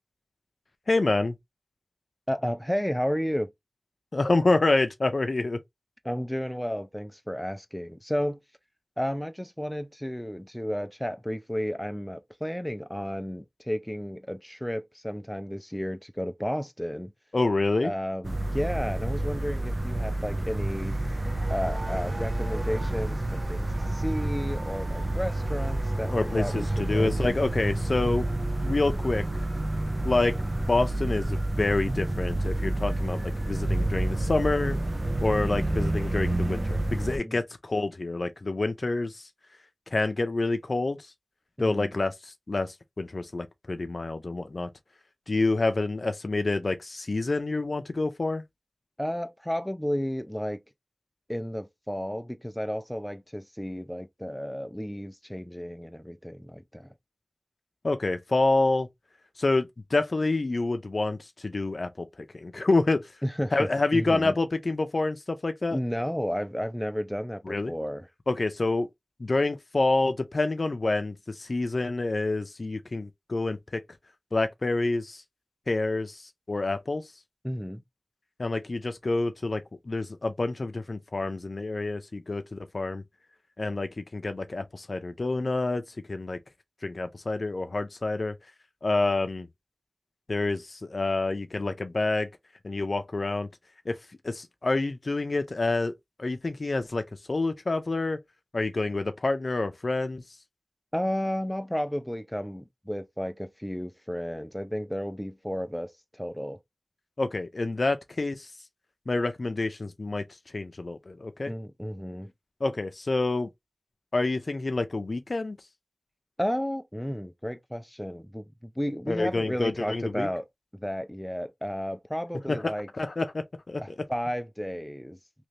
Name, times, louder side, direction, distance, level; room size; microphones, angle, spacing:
voice 1, 0.9-1.4 4.1-5.6 17.3-17.9 26.1-28.3 28.6-29.2 30.0-30.4 30.6-34.8 35.2-39.3 39.9-41.0 41.6-44.7 45.3-48.4 57.8-58.9 59.4-62.1 62.3-63.1 63.5-65.8 67.5-67.7 68.3-68.9 69.2-73.8 74.3-75.2 75.7-77.1 78.4-83.0 83.6-85.8 86.1-86.4 86.8-88.4 88.8-89.5 90.3-92.3 92.6-93.5 93.9-94.0 94.2-95.9 96.2-97.0 97.3-98.2 98.5-100.2 107.2-108.5 109.1-110.2 110.5-111.5 112.6-113.5 114.1-115.6 119.1-120.3 122.5-122.6 123.0-123.8, left 2 dB, 80° left, 0.4 m, -27 dB
voice 2, 2.3-3.5 6.0-8.4 9.0-17.1 17.8-21.0 21.5-27.4 37.1-37.4 41.6-41.9 49.0-50.6 51.3-56.9 63.2-64.4 65.7-68.1 77.4-77.8 100.9-106.6 111.5-112.3 116.4-118.4 118.8-120.5 120.7-122.9 123.8-125.2, equal, 5° left, 0.4 m, -32 dB
sound 1, 18.2-37.2, right 1 dB, 50° right, 0.6 m, -29 dB
2.9 x 2.7 x 3.1 m
wide cardioid pair, 45°, 0 cm